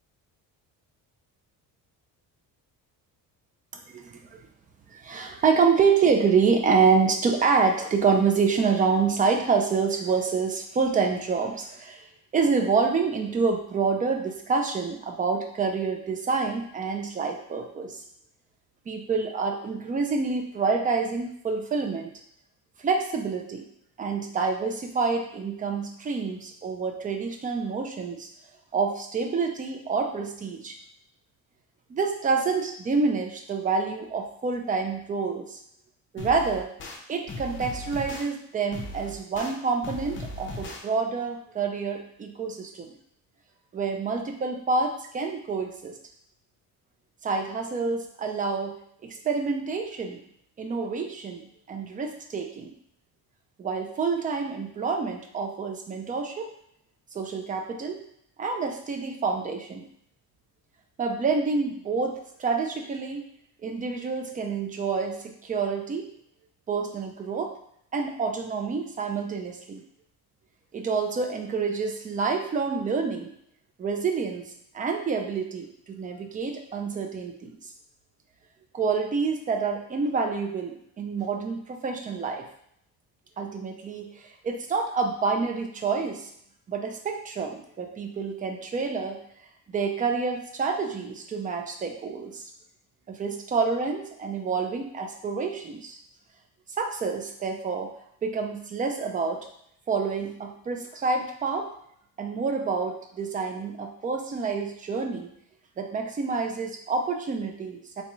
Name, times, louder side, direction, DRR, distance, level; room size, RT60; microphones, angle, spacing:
voice 1, 3.7-4.3 4.9-12.0 12.3-18.0 18.9-22.1 22.8-23.6 24.0-28.3 28.7-30.8 31.9-35.6 36.1-36.7 37.1-42.9 43.7-46.0 47.2-48.7 49.0-50.2 50.6-51.4 51.7-52.7 53.6-56.5 57.1-58.0 58.4-59.8 61.0-63.3 63.6-66.1 66.7-67.5 67.9-69.8 70.7-73.3 73.8-74.5 74.7-77.7 78.7-82.5 83.4-86.3 86.7-89.2 89.7-92.5 93.1-96.0 96.8-97.9 98.2-99.5 99.9-101.7 102.2-105.3 105.8-108.0, right 5 dB, 20° right, 4 dB, 0.4 m, -27 dB
sound 1, 36.2-37.0 37.3-38.2 38.7-39.5 39.8-40.8, left 1 dB, 30° left, 0.6 m, -37 dB
4.0 x 2.3 x 3.0 m, 0.70 s
cardioid pair, 135°, 39 cm